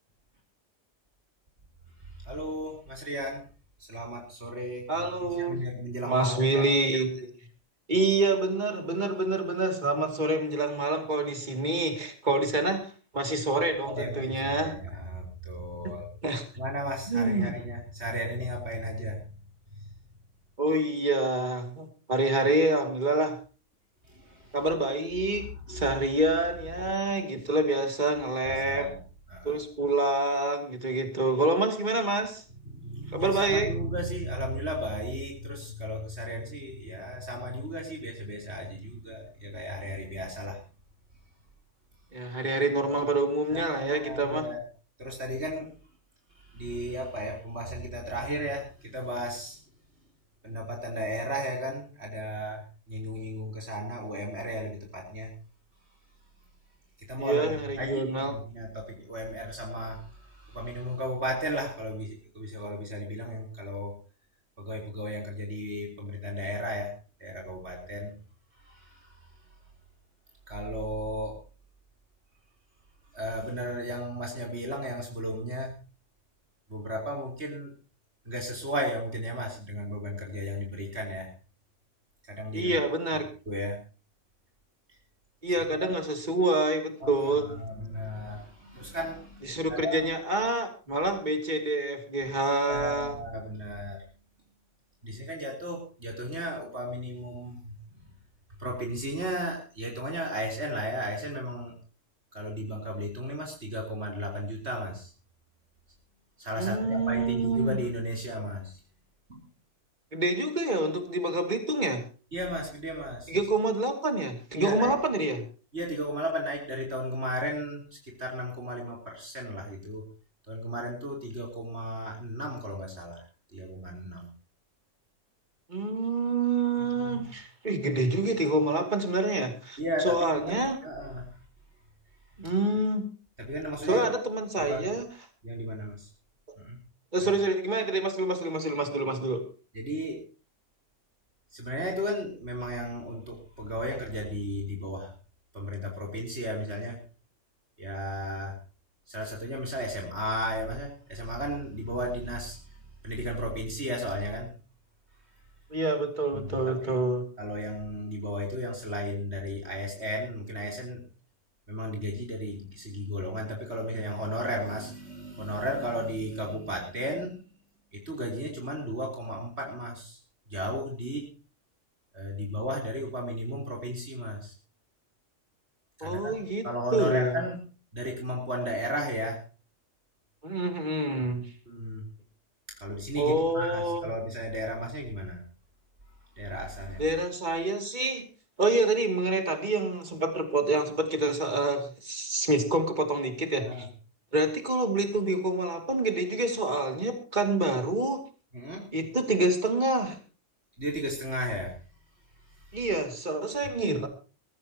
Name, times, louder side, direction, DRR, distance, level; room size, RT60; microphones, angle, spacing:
voice 1, 2.2-3.4 3.9-5.1 5.4-6.7 13.8-16.1 16.6-19.2 24.1-24.6 25.7-25.9 28.4-29.0 29.3-29.6 32.6-40.6 43.5-44.6 45.0-45.7 46.5-49.6 50.4-55.3 57.1-64.0 64.6-66.9 67.2-68.1 68.6-69.1 70.5-71.4 73.1-75.7 76.7-77.7 78.3-81.3 82.3-82.8 83.5-83.8 85.8-85.9 87.0-90.1 90.9-91.1 92.5-94.0 95.0-97.8 98.6-101.7 102.3-105.1 106.4-108.8 109.3-109.4 112.3-113.3 114.6-115.0 115.7-120.1 120.5-123.3 123.5-124.3 126.8-127.3 129.8-131.4 133.4-134.1 134.6-134.9 135.4-136.1 136.6-136.8 137.2-137.3 139.7-140.2 141.5-145.1 145.5-147.0 147.8-148.5 149.1-154.5 156.3-157.0 157.4-161.0 161.7-167.4 167.9-170.2 170.5-171.3 172.1-174.5 176.0-177.6 177.9-179.4 181.7-182.0 182.8-185.4 186.4-187.0 193.6-193.9 198.5-198.9 200.8-201.8 202.7-202.8, equal, 60° right, 0 dB, 4.0 m, -34 dB
voice 2, 4.9-5.7 6.0-7.3 7.9-14.7 16.2-16.4 17.1-17.5 20.6-23.4 24.5-28.9 29.4-32.4 33.1-33.7 42.1-44.5 57.2-58.3 82.5-83.2 85.4-87.5 89.5-93.1 106.6-107.8 110.1-112.0 113.3-115.4 125.7-130.8 132.4-133.1 133.9-135.1 137.1-139.4 155.7-157.3 176.0-176.7 176.9-177.4 180.4-181.4 183.2-184.1 187.0-188.3 188.6-193.9 194.3-198.2 198.9-200.2 202.7-204.1, right 2 dB, 40° right, 5 dB, 2.9 m, -27 dB
22.5 x 15.0 x 2.9 m, 0.34 s
omnidirectional pair, 1.2 m